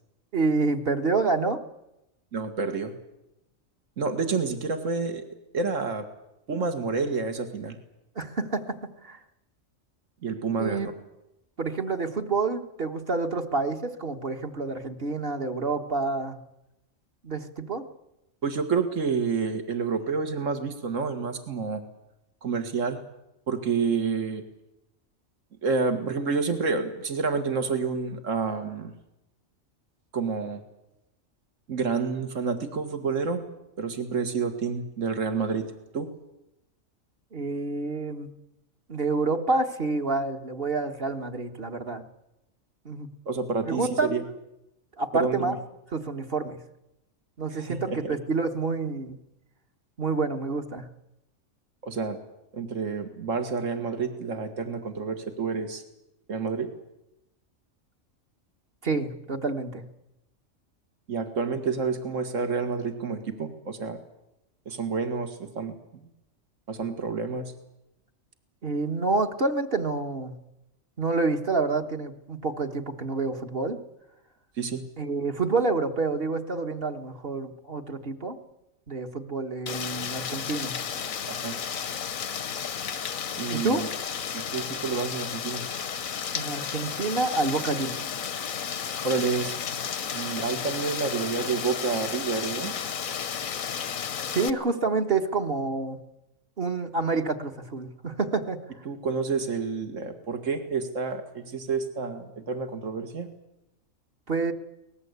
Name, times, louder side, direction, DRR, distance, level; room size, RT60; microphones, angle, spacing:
voice 1, 0.3-1.6 8.1-8.8 9.0-9.2 10.6-10.9 11.6-16.4 17.2-17.8 37.3-38.3 38.9-42.0 42.8-43.1 43.6-44.4 45.0-45.6 45.9-46.6 47.4-49.2 50.0-50.8 58.8-59.8 68.6-70.3 71.0-73.8 75.0-78.4 78.9-80.7 83.5-83.8 86.3-88.0 94.3-96.0 96.6-98.6 104.3-104.5, right 3 dB, 45° right, 5 dB, 1.7 m, -28 dB
voice 2, 2.3-2.9 4.0-5.3 5.5-6.1 6.5-7.8 10.2-10.9 18.4-21.8 22.4-23.0 23.5-24.4 25.6-28.9 30.1-30.6 31.7-33.5 33.8-35.7 35.9-36.1 43.3-44.2 45.1-45.6 47.5-48.2 51.8-52.2 52.5-55.8 56.3-56.7 61.1-64.0 64.7-66.1 66.7-67.5 74.6-74.8 81.3-81.6 83.4-83.9 84.3-85.6 89.0-89.5 90.1-92.7 98.9-103.3, right 4 dB, 70° right, 7 dB, 2.2 m, -29 dB
Rain, 79.7-94.5, left 7 dB, 80° left, 1.5 m, -33 dB
23.5 x 19.0 x 8.2 m, 0.89 s
omnidirectional pair, 1.4 m